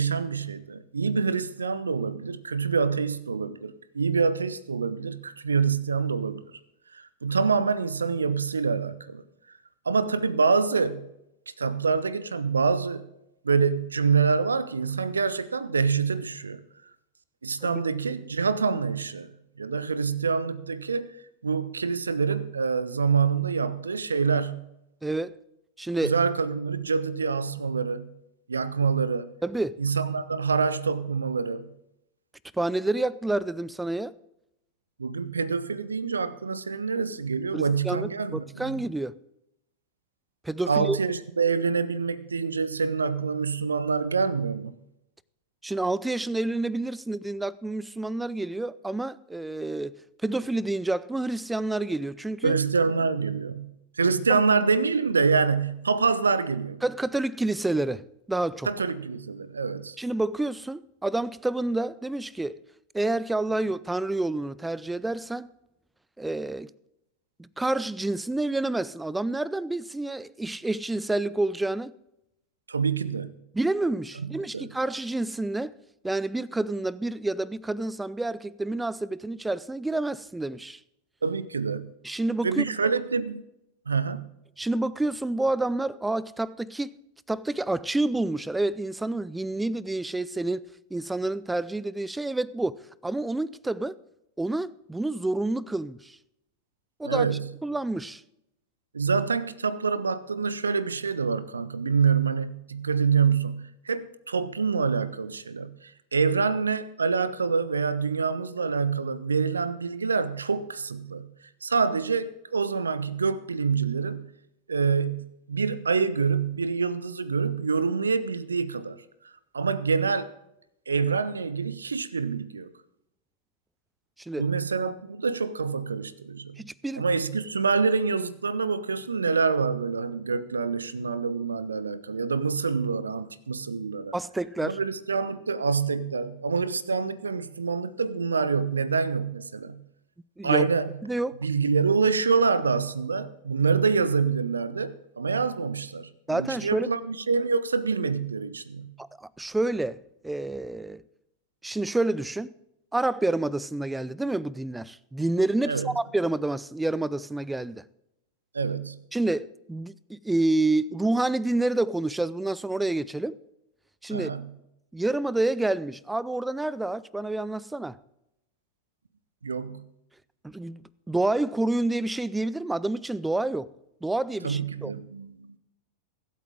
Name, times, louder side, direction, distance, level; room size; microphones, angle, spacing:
voice 1, 0.0-6.6 6.9-9.2 9.9-11.1 11.6-13.1 13.4-16.6 17.4-21.2 21.4-24.7 26.0-28.1 28.5-29.3 29.8-31.7 35.0-38.8 40.7-44.7 52.4-56.8 58.6-60.0 72.7-73.3 74.2-74.7 81.2-81.9 82.4-83.4 83.9-84.2 97.0-97.5 98.9-111.3 111.6-114.3 114.7-119.0 119.5-120.3 120.9-122.7 124.4-126.6 127.0-134.1 134.6-139.8 140.4-141.0 141.4-148.9 155.7-155.9 158.5-159.0 164.1-164.6 169.4-169.9 174.4-175.6, right 5 dB, 75° right, 0.7 m, -26 dB
voice 2, 25.0-25.4 25.8-26.1 29.4-29.8 32.5-34.1 37.5-39.2 40.4-41.0 45.6-52.5 54.3-54.4 56.8-58.7 60.0-62.6 62.9-65.5 66.2-66.7 67.4-71.9 73.5-75.7 76.0-80.8 82.0-82.7 84.6-86.9 87.3-90.6 90.9-92.8 93.0-94.0 94.4-96.2 97.0-98.2 124.2-124.5 126.6-127.0 134.1-134.8 140.4-140.7 141.0-141.4 146.3-146.9 149.0-151.0 151.6-152.5 152.9-157.8 159.1-163.4 164.0-164.3 164.9-168.0 170.4-170.8 171.1-173.7 174.0-174.9, right 2 dB, 5° right, 0.5 m, -28 dB
23.0 x 8.4 x 3.7 m
figure-of-eight pair, 90°, 0 cm